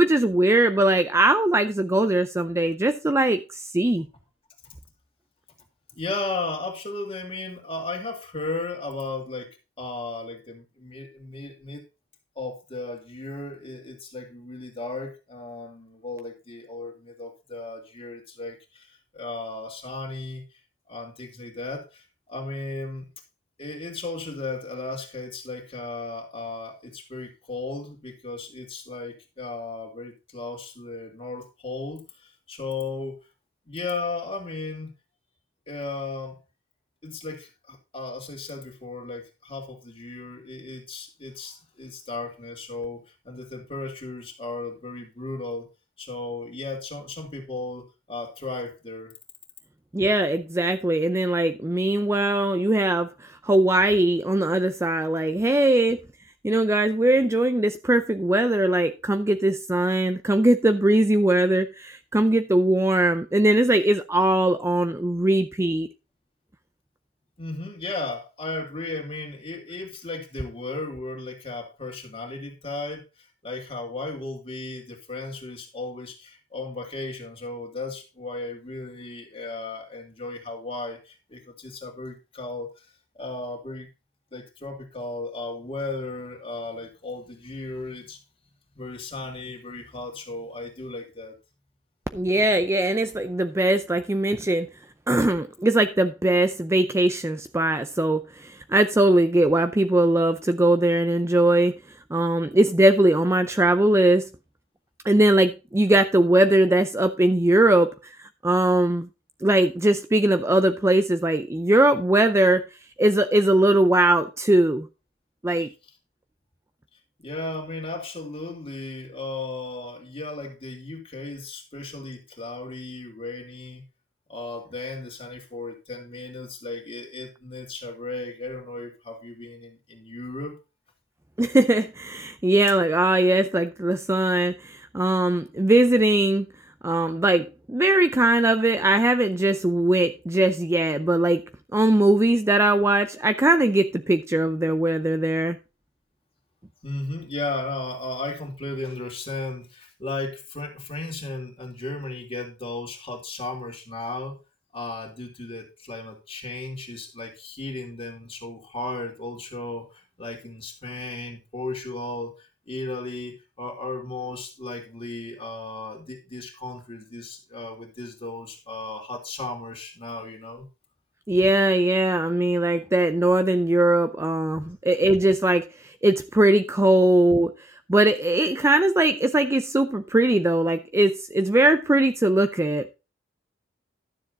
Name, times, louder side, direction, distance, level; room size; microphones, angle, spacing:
voice 1, 0.0-4.1 49.9-56.0 56.4-65.9 92.1-94.7 95.1-101.8 102.1-104.3 105.0-107.9 108.4-109.1 109.4-112.6 113.0-114.9 115.4-115.7 131.4-136.5 136.8-141.4 141.7-145.6 171.3-177.5 177.9-182.9, right 1 dB, 15° right, 0.5 m, -20 dB
voice 2, 6.0-11.8 12.4-20.4 20.9-23.1 23.6-33.2 33.7-34.9 35.7-36.4 37.0-45.7 46.0-49.1 67.4-73.0 73.4-82.7 83.1-83.9 84.3-88.2 88.7-91.4 117.2-123.8 124.3-130.6 146.8-154.4 154.7-170.7 174.5-174.7, left 3 dB, 30° left, 2.7 m, -35 dB
12.5 x 7.3 x 3.9 m
head